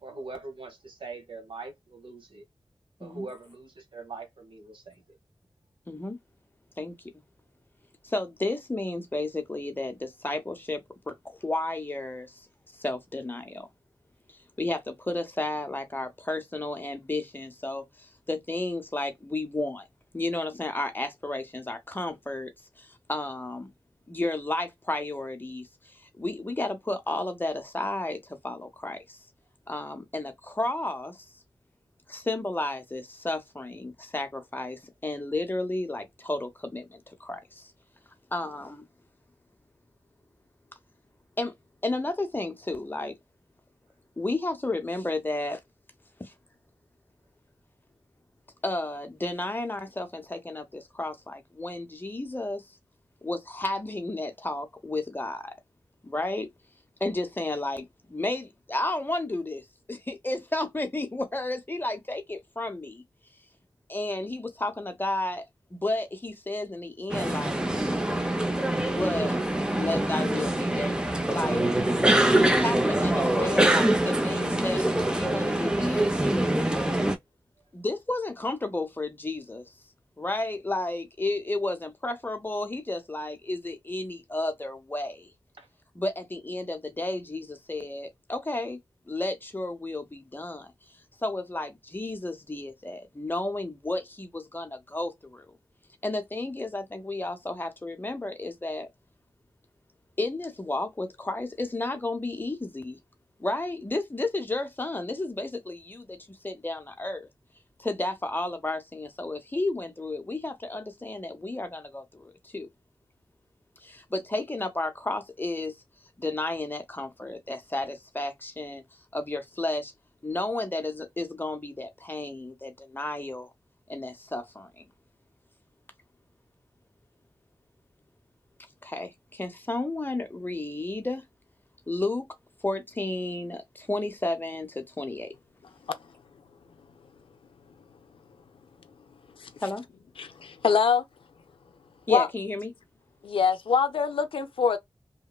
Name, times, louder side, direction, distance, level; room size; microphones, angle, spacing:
voice 1, 0.0-2.4 3.0-5.0 85.6-85.7, right 3 dB, 80° right, 1.1 m, -42 dB
voice 2, 5.9-6.2 6.8-7.0 8.0-10.8 11.1-12.5 12.7-13.7 14.3-19.8 20.1-22.5 22.8-23.7 24.1-29.2 29.7-31.2 32.1-37.7 38.3-38.9 41.4-41.5 41.8-43.2 44.2-45.6 46.2-46.3 48.6-52.8 53.2-55.5 56.0-56.5 57.0-63.0 63.9-65.5 65.7-67.6 68.8-69.4 69.8-71.6 72.3-74.8 75.1-76.5 77.7-79.7 80.2-85.3 85.9-88.8 89.1-90.7 91.2-95.5 96.0-98.9 100.2-103.0 103.4-107.3 107.8-112.7 113.8-115.8 116.2-118.8 119.1-119.9 120.2-123.5 123.9-124.9 128.8-131.2 131.9-132.2 132.6-135.3 139.6-139.8 142.1-142.7, left 2 dB, 25° left, 0.7 m, -32 dB
sound 1, 67.1-77.2, right 1 dB, 10° right, 0.5 m, -24 dB
voice 3, 140.2-141.0 142.1-142.3 143.2-144.8, left 6 dB, 85° left, 0.4 m, -24 dB
2.9 x 2.2 x 2.2 m
wide cardioid pair, 90°, 9 cm